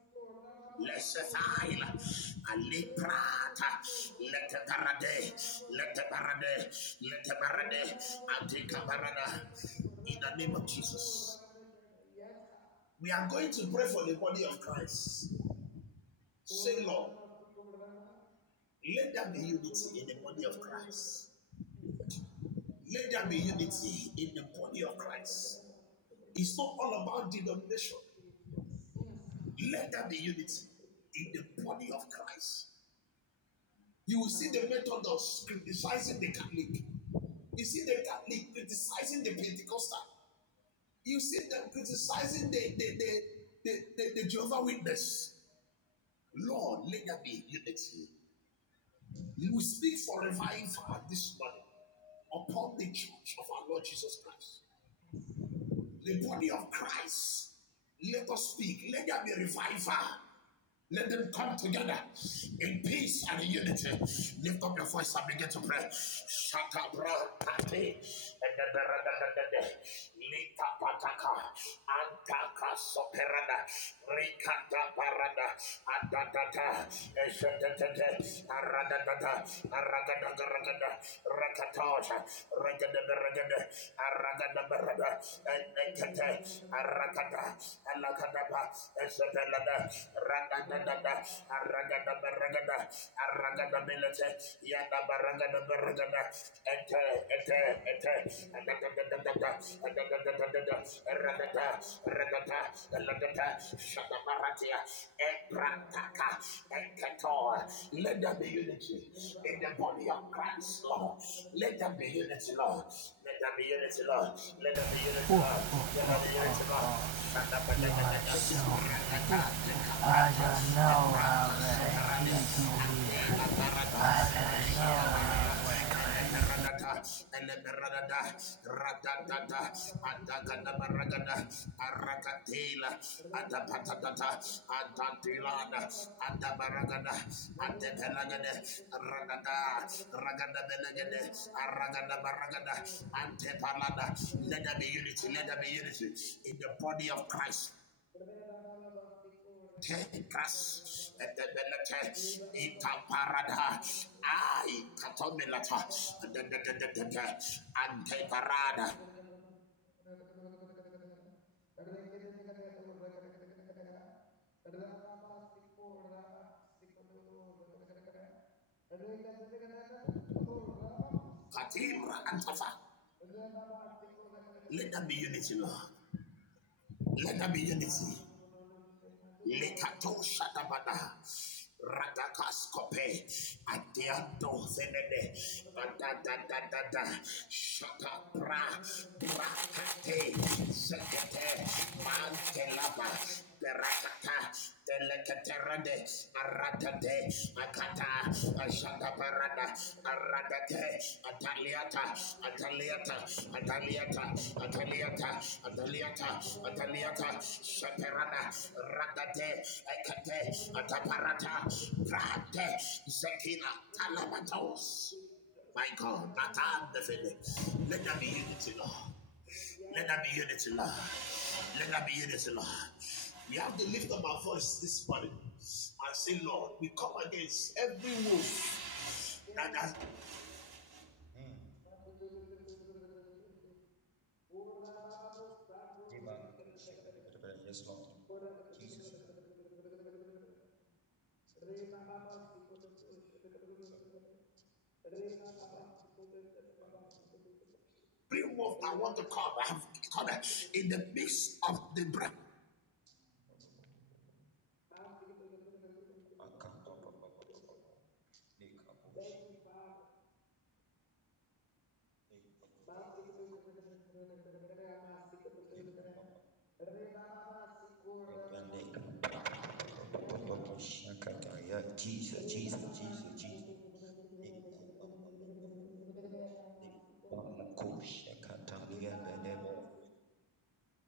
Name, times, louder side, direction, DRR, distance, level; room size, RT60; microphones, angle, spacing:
voice 1, 0.1-0.9 1.2-1.9 2.8-3.6 3.9-4.7 5.0-6.1 7.5-8.4 8.7-9.6 9.9-12.7 13.2-14.4 16.5-17.3 17.6-18.3 19.2-21.0 21.8-22.2 23.1-23.9 24.5-25.8 26.2-26.5 28.2-28.3 29.0-29.5 30.5-30.6 31.3-31.4 34.3-34.5 55.0-55.5 76.6-77.0 78.2-78.3 78.5-78.8 79.4-79.6 80.6-80.7 85.3-85.4 85.9-86.7 87.0-87.5 90.6-91.4 91.9-92.0 93.5-93.7 97.5-97.7 98.2-98.6 99.5-99.8 101.1-101.9 103.6-103.8 105.5-106.2 106.7-106.8 107.4-107.7 109.1-109.7 110.0-111.6 113.7-113.8 114.1-115.0 115.3-116.0 117.8-118.2 118.7-119.7 120.0-120.4 122.0-122.2 122.9-123.9 124.2-124.9 125.4-125.6 126.3-127.0 127.4-127.5 127.8-128.5 129.2-130.0 130.4-131.2 132.0-132.3 133.2-134.5 134.9-136.1 137.6-138.4 138.8-140.3 140.9-142.2 142.5-143.1 144.3-144.5 145.2-145.9 146.2-146.4 147.3-147.4 148.1-149.8 150.5-151.3 152.1-152.9 153.8-154.3 154.8-154.9 155.9-156.4 156.8-156.9 158.1-158.3 158.8-159.5 160.0-161.3 161.8-164.1 164.6-165.4 165.8-166.5 167.0-168.3 168.9-171.3 171.5-172.3 173.2-175.6 177.7-178.0 178.3-180.3 184.0-184.2 184.6-185.1 185.3-186.2 186.5-186.7 188.1-190.0 191.8-192.7 193.1-193.6 197.7-197.9 198.3-199.7 200.0-200.4 202.1-202.5 202.8-203.3 203.7-204.4 206.4-208.1 208.6-208.7 209.1-209.6 210.4-211.5 211.8-211.9 213.9-214.3 215.1-215.3 215.6-215.8 216.1-218.7 219.5-220.4 221.0-221.8 226.2-226.3 226.7-226.8 229.5-230.1 231.8-233.7 234.5-236.4 236.7-237.4 238.3-240.7 241.6-244.2 245.0-245.9 246.2-247.5 248.8-249.4 254.9-256.6 257.0-257.1 257.7-257.8 259.1-260.0 262.9-266.2 266.8-268.8 270.1-270.7 272.4-273.2 273.5-277.5 278.8-280.2, left 2 dB, 20° left, -1 dB, 6.8 m, -53 dB
voice 2, 0.8-11.4 13.0-15.8 16.5-17.1 18.8-21.3 21.5-25.6 26.3-28.0 28.5-30.7 31.1-32.7 34.1-40.1 41.0-43.3 43.6-45.3 46.3-48.1 49.1-54.6 55.1-57.5 58.0-60.2 60.9-147.7 149.8-159.0 170.0-170.5 171.1-171.2 171.5-172.8 174.7-176.2 176.9-178.2 179.4-215.1 215.7-219.1 219.5-230.0 248.3-252.3, left 7 dB, 65° left, 11 dB, 1.4 m, -37 dB
Speech, 114.7-126.7, right 10 dB, 70° right, 0.8 m, -32 dB
Rattle, 189.2-193.3 193.8-194.1, right 1 dB, 5° right, 2.0 m, -40 dB
voice 3, 202.9-207.1 208.1-208.6 231.3-231.6 236.1-237.0 237.3-238.1 238.8-239.3 243.8-244.0 245.5-245.8 246.8-247.3 253.1-254.4 256.4-258.0 258.3-259.3 262.3-263.4 265.7-266.2 268.3-273.6 274.0-274.1 274.4-276.3 276.8-276.9 277.3-279.8, right 4 dB, 85° right, 5 dB, 6.1 m, -48 dB
sound 1, 217.6-219.7 220.7-225.0 228.0-233.0 233.3-233.4, right 4 dB, 50° right, 3.8 m, -48 dB
27.5 x 21.5 x 8.9 m, 1.1 s
wide cardioid pair, 165°, 49 cm